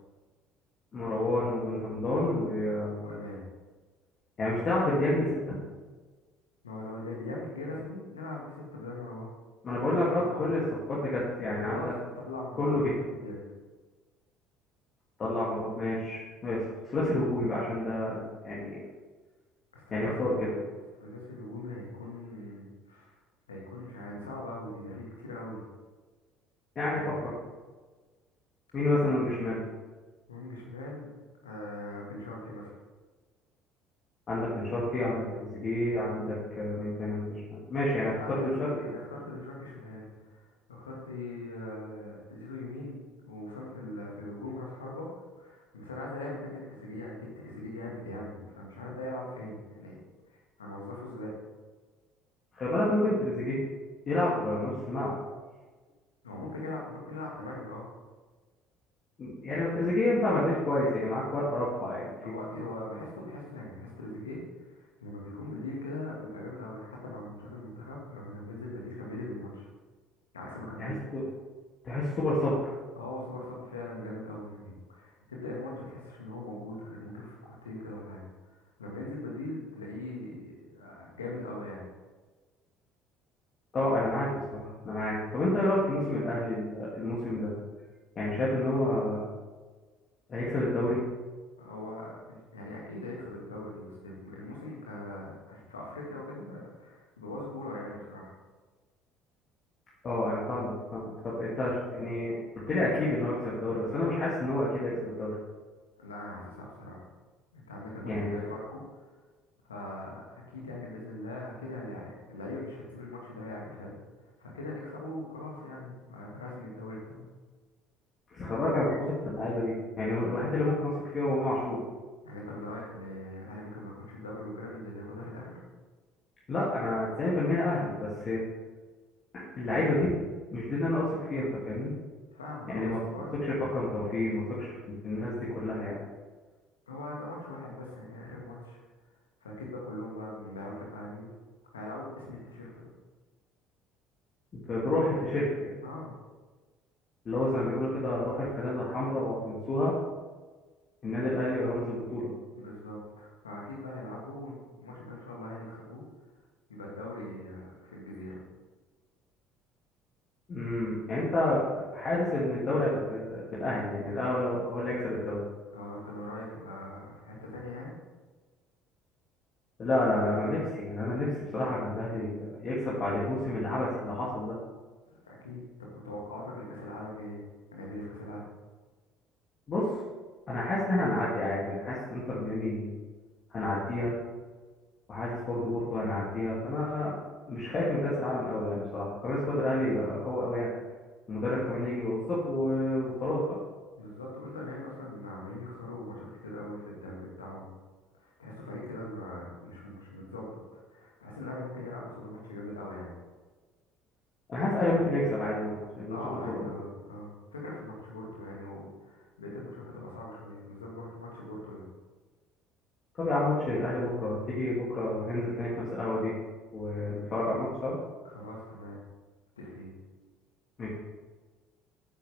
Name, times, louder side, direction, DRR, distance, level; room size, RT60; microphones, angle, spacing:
voice 1, 0.9-2.9 4.4-5.6 9.6-10.6 10.9-11.8 12.5-12.9 15.2-18.8 19.9-20.3 26.7-27.0 28.7-29.6 34.3-38.9 52.5-53.6 54.1-55.1 59.2-62.4 70.8-71.2 71.8-72.7 83.7-87.5 88.1-89.3 90.3-91.0 100.0-102.3 102.7-105.3 108.0-108.3 118.3-121.8 126.5-128.4 129.3-130.2 130.5-131.9 132.7-133.0 133.7-136.0 144.5-145.7 147.2-149.9 151.0-152.3 160.5-165.4 169.8-174.6 179.7-179.9 180.5-182.9 183.5-184.2 185.1-187.2 187.5-190.7 191.3-193.6 204.5-206.6 213.2-216.3 216.7-218.0 220.8-220.9, left 1 dB, 35° left, -8 dB, 2.8 m, -30 dB
voice 2, 3.0-3.5 6.6-9.3 9.8-10.5 11.6-13.5 16.6-16.7 19.7-20.6 21.0-23.1 23.5-25.6 26.9-27.3 30.3-31.1 31.4-32.7 38.2-45.1 45.4-50.0 50.3-51.3 56.2-57.8 62.2-69.7 70.3-71.1 73.0-81.9 91.6-98.3 106.0-107.1 107.5-109.1 109.7-114.0 114.4-117.3 122.2-125.6 132.3-133.4 136.9-138.8 139.4-141.3 141.7-142.9 145.8-146.2 152.6-156.0 156.7-158.4 165.7-167.9 175.1-177.4 177.7-178.5 194.0-197.7 198.2-200.6 200.9-203.1 206.1-211.8 218.2-219.0 219.6-219.9, left 2 dB, 80° left, -1 dB, 2.1 m, -41 dB
11.5 x 9.4 x 3.7 m, 1.4 s
figure-of-eight pair, 55°, 0 cm